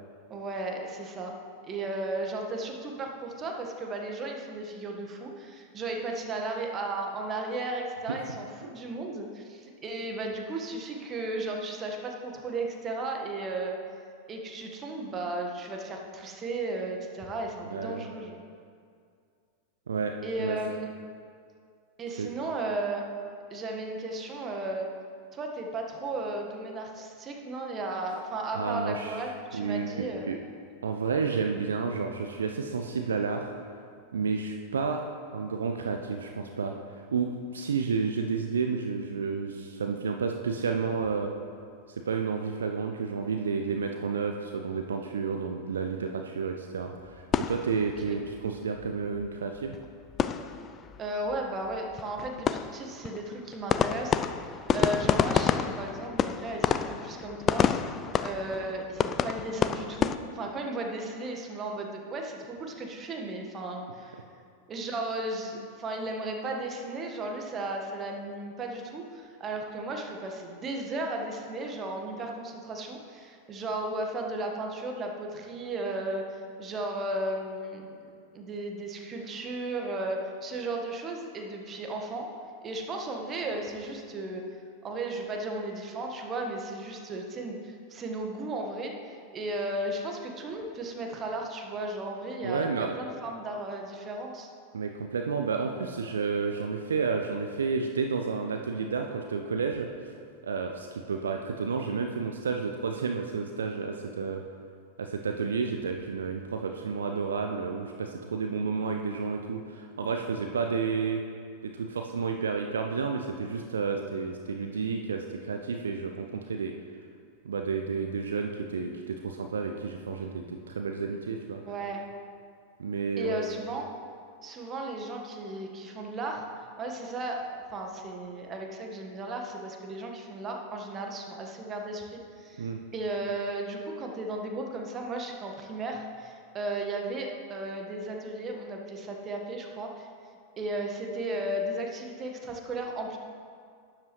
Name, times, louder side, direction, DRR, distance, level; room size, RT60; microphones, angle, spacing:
voice 1, 0.3-1.4 1.6-13.8 14.3-18.4 20.2-20.9 22.0-23.1 23.5-24.9 25.3-30.3 48.0-48.2 51.0-54.2 54.7-57.8 58.2-64.2 64.7-82.3 82.6-84.4 84.8-94.5 121.6-122.0 123.2-123.9 124.4-140.1 140.6-143.2, right 2 dB, 25° right, 2 dB, 1.5 m, -35 dB
voice 2, 17.7-18.1 19.9-20.6 22.2-22.3 28.5-29.2 29.5-30.4 30.8-33.5 34.1-35.0 35.3-41.3 42.1-49.8 92.4-92.9 94.7-100.1 100.4-104.4 105.0-111.2 111.6-116.7 117.4-121.6 122.8-123.4 132.6-132.8, right 5 dB, 70° right, 4 dB, 0.6 m, -31 dB
sound 1, 47.0-48.5 48.8-48.9 49.2-49.3 49.6-51.0 51.3-51.4 51.7-60.2, left 7 dB, 25° left, 0.4 m, -29 dB
12.5 x 10.5 x 3.2 m, 2.3 s
figure-of-eight pair, 90°, 0 cm